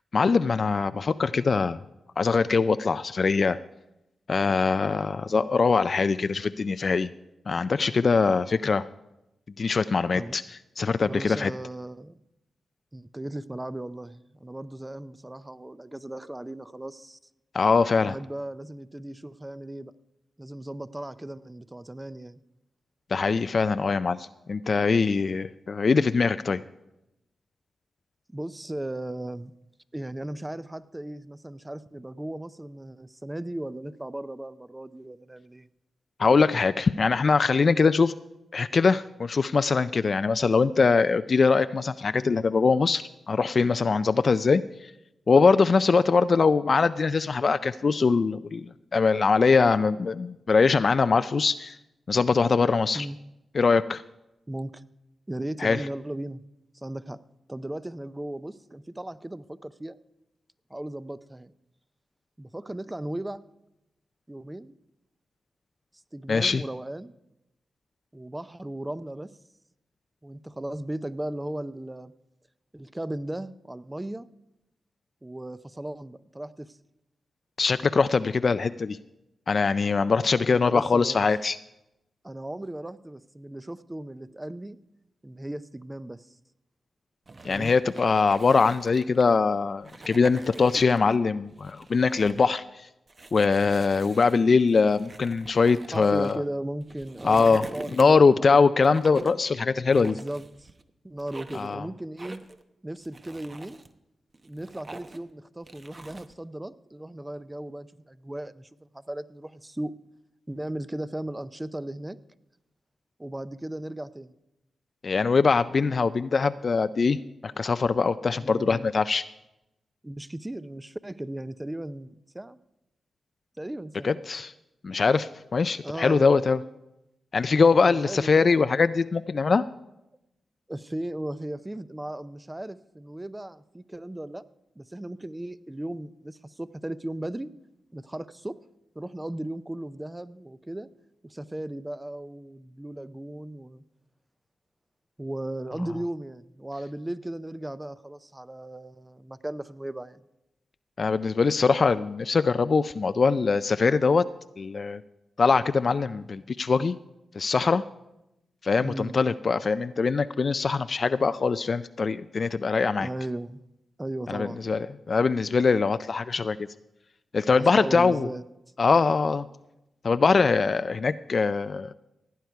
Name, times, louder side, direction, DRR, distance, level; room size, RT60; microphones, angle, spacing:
voice 1, 0.1-1.8 2.2-3.6 4.3-7.1 7.5-8.8 9.6-11.5 17.5-18.2 23.1-26.6 36.2-38.1 38.5-44.9 45.3-51.8 52.1-53.1 53.5-54.0 55.6-55.8 66.3-66.6 77.6-79.0 79.5-81.6 87.4-92.9 93.3-96.4 97.2-100.1 101.5-101.9 115.0-119.2 124.0-124.5 124.8-126.6 127.3-129.6 151.0-154.3 154.6-155.0 155.4-156.9 157.3-157.8 158.6-163.1 164.3-166.6 167.3-168.3 168.8-169.5 170.0-171.9, left 4 dB, 55° left, 12 dB, 0.3 m, -22 dB
voice 2, 11.0-12.2 12.9-17.2 18.0-19.9 20.4-22.4 28.3-29.5 29.9-35.7 52.9-53.2 54.5-54.8 55.3-56.4 56.7-57.2 57.5-60.0 60.7-61.5 62.4-63.4 64.3-64.7 66.1-67.1 68.1-69.4 70.2-72.1 72.7-74.3 75.2-76.8 80.3-81.3 82.2-84.8 85.2-86.3 87.5-87.7 95.9-99.2 99.9-100.7 101.0-102.4 102.8-103.8 104.5-109.9 110.5-112.2 113.2-114.3 118.3-118.9 120.0-122.6 123.6-124.1 125.8-126.3 127.9-128.7 130.7-134.4 134.8-137.5 137.9-138.6 139.0-140.9 141.2-143.8 145.2-150.2 158.8-159.2 163.0-163.6 164.0-164.7 167.5-168.4, right 1 dB, 15° right, 15 dB, 0.6 m, -36 dB
sound 1, 87.3-89.4 89.8-91.2 91.5-92.5 93.1-96.4 96.8-98.3 98.8-99.5 99.9-100.8 101.2-101.7 102.2-102.6 103.0-103.9 104.3-105.3 105.7-106.3, right 3 dB, 40° right, 0.9 m, -45 dB
16.5 x 9.4 x 4.6 m, 0.90 s
cardioid pair, 55°, 0 cm